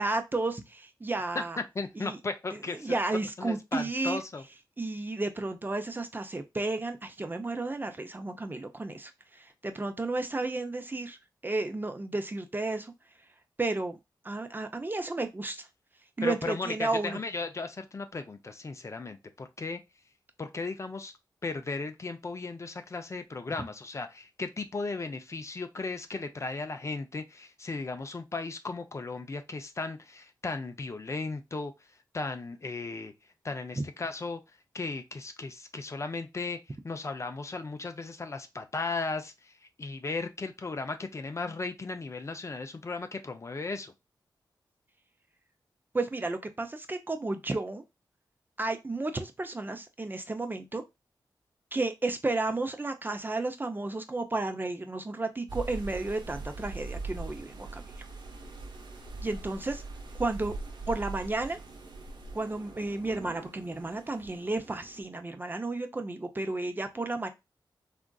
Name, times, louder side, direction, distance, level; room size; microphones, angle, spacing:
voice 1, 0.0-1.6 2.0-2.2 2.5-4.2 4.8-11.2 11.4-12.9 13.6-14.0 14.2-15.7 16.2-17.2 33.8-33.9 45.9-47.8 48.6-50.8 51.7-57.8 59.2-59.8 60.2-60.5 60.9-61.6 62.3-67.3, right 2 dB, 25° right, 0.5 m, -32 dB
voice 2, 1.7-3.0 3.4-4.4 16.2-19.8 20.4-21.1 21.4-31.7 32.1-33.1 33.4-34.4 34.7-39.5 39.8-43.9, left 3 dB, 40° left, 0.4 m, -36 dB
sound 1, 55.5-65.0, right 3 dB, 75° right, 0.9 m, -42 dB
3.6 x 2.5 x 2.2 m
cardioid pair, 75°, 8 cm